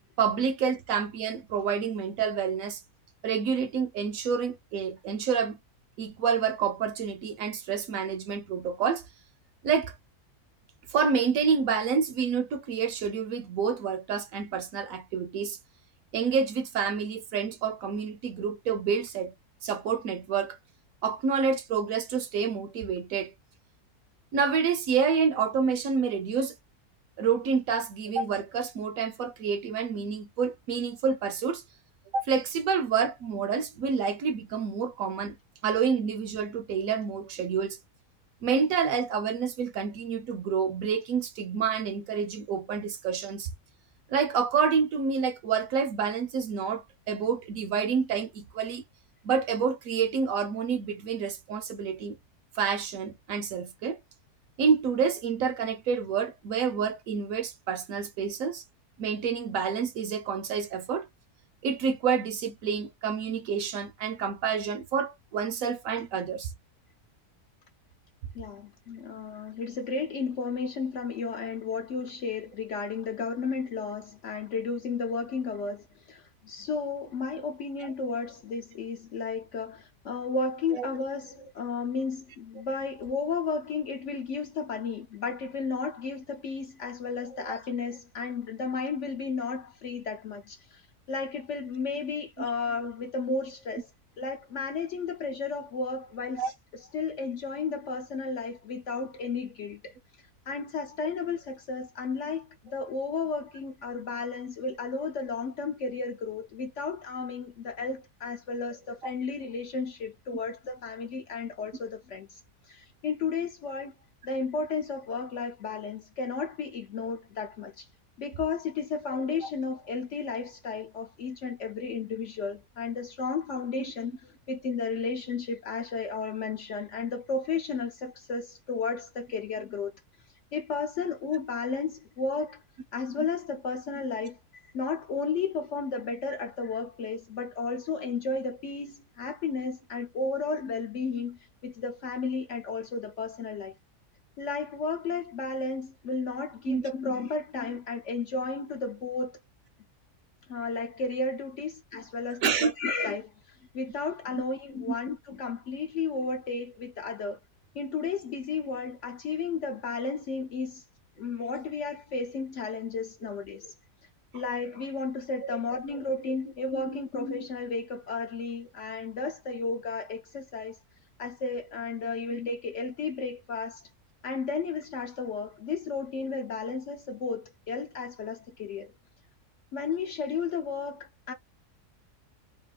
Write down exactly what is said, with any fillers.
public health campaign providing mental wellness, regulating ensuring a, ensure equal work opportunity and stress management protocols. Like for maintaining balance, we need to create schedule with both work tasks and personal activities, engage with family, friends, or community group to build set support network, acknowledge progress to stay motivated. Nowadays, A I and automation may reduce routine tasks, giving workers more time for creative and meaningful meaningful pursuits. Flexible work models will likely become more common, allowing individuals to tailor more schedules. Mental health awareness will continue to grow, breaking stigma and encouraging open discussions. Like according to me, like work-life balance is not about dividing time equally, but about creating harmony between responsibility, fashion, and self-care. In today's interconnected world where work invades personal spaces, maintaining balance is a concise effort. It requires discipline, communication, and compassion for oneself and others. Yeah, uh, it's a great information from you and what you shared regarding the government laws and reducing the working hours. So my opinion towards this is like uh, uh, working hours uh, means by overworking it will gives the money, but it will not give the peace as well as the happiness, and the mind will be not free that much. Like it will maybe uh, with a more stress, like managing the pressure of work while st- still enjoying the personal life without any guilt. And sustainable success, unlike the overworking or balance, will allow the long-term career growth without harming the health as well as the friendly relationship towards the family and also the friends. In today's world, the importance of work life balance cannot be ignored that much because it is a foundation of healthy lifestyle of each and every individual, and the strong foundation within the relationship as I already mentioned, and the professional success towards the career growth. A person who balance work as well as the personal life not only perform the better at the workplace but also enjoy the peace, happiness and overall well-being with the family and also the personal life. Like work life balance will not give the proper time and enjoying to the both uh, like career duties as well as the personal life without allowing one to completely overtake with the other. In today's busy world, achieving the balancing is what we are facing challenges nowadays. Like we want to set the morning routine, a working professional wake up early and does the yoga, exercise, as a and uh, you will take a healthy breakfast and then you will start the work. This routine will balances both health as well as the career. When we schedule the work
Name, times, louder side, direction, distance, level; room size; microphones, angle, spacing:
voice 1, 0.2-2.8 3.2-5.6 6.0-9.0 9.6-9.9 10.9-15.6 16.1-19.3 19.6-20.6 21.0-23.3 24.3-26.5 27.2-31.6 32.1-35.4 35.6-37.8 38.4-43.5 44.1-48.8 49.2-52.2 52.6-54.0 54.6-58.6 59.0-61.1 61.6-66.5 80.8-80.9 87.5-87.6 96.4-96.5 109.0-109.1 119.4-119.5 146.7-146.8 152.4-152.7, right 6 dB, 70° right, 0.9 m, -28 dB
voice 2, 68.3-93.9 94.2-96.4 96.9-100.0 100.5-113.9 114.2-117.9 118.2-129.9 130.5-132.6 132.9-143.7 144.4-149.4 150.5-157.4 157.7-160.8 161.2-163.7 164.3-170.8 171.2-173.9 174.2-178.9 179.7-181.3, left 4 dB, 65° left, 0.8 m, -33 dB
2.9 x 2.5 x 2.2 m
omnidirectional pair, 1.7 m